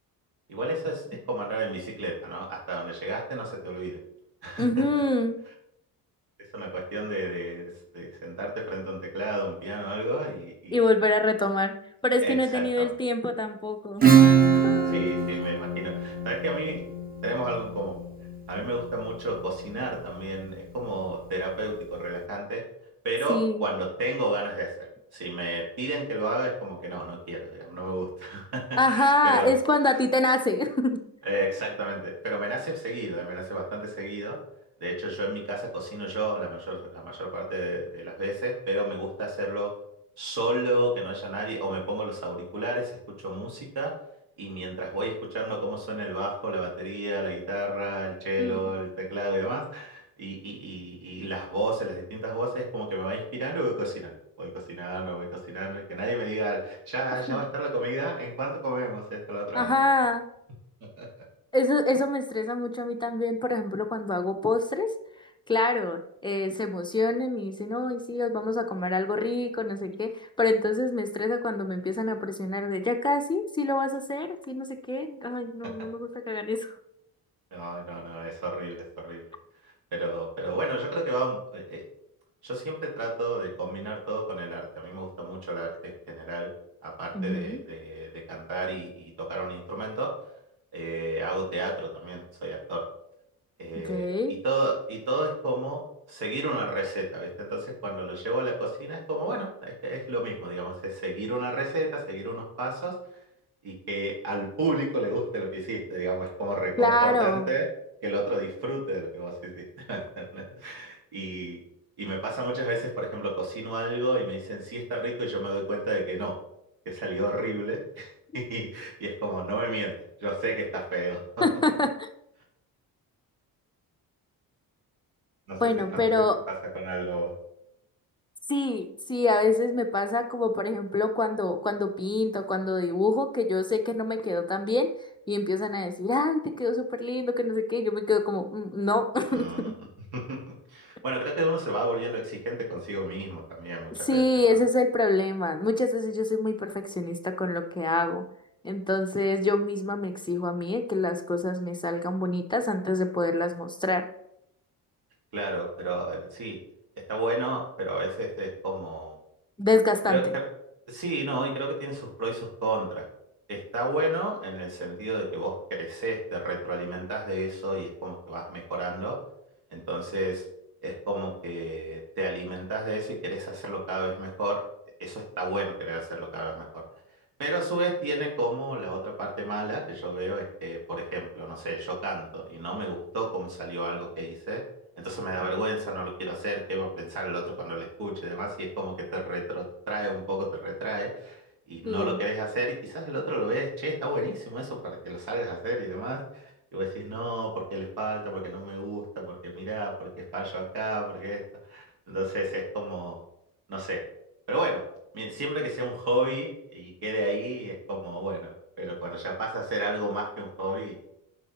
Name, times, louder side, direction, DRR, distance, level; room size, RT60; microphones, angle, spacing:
voice 1, 0.5-4.0 4.4-4.7 6.5-10.8 12.2-12.9 14.9-16.8 17.2-18.0 18.5-22.6 23.0-24.9 25.1-29.5 31.3-34.4 34.8-39.7 40.2-43.0 43.2-43.9 44.4-59.9 61.0-61.1 77.5-79.3 79.6-81.8 82.4-86.5 86.8-90.1 90.7-92.8 93.6-95.8 96.1-102.9 103.6-107.7 108.0-111.6 112.0-116.3 116.9-119.9 120.2-121.4 125.5-127.3 139.3-139.7 140.1-140.4 140.7-144.2 144.5-144.6 155.3-156.6 157.1-159.1 160.1-160.4 160.9-163.1 163.5-169.2 169.7-170.4 170.8-174.6 175.0-176.8 177.4-184.6 185.0-191.4 191.7-201.4 201.7-203.2 203.7-204.0 204.5-204.8 205.1-208.5 208.8-210.9, right 1 dB, 80° right, -1 dB, 1.9 m, -31 dB
voice 2, 4.6-5.4 10.7-11.7 12.0-14.0 14.5-15.4 23.3-23.6 28.8-31.0 48.4-48.7 57.1-57.4 59.5-60.3 61.5-64.9 65.2-76.8 87.1-87.6 93.8-94.4 106.8-107.5 121.4-122.1 125.6-126.4 128.5-134.9 135.3-139.7 144.0-148.2 148.6-154.1 159.6-160.2 191.9-192.2, left 2 dB, 15° left, 5 dB, 0.5 m, -26 dB
Acoustic guitar / Strum, 14.0-19.4, right 7 dB, 25° right, 1.0 m, -22 dB
9.3 x 5.8 x 2.9 m, 0.77 s
cardioid pair, 135°, 38 cm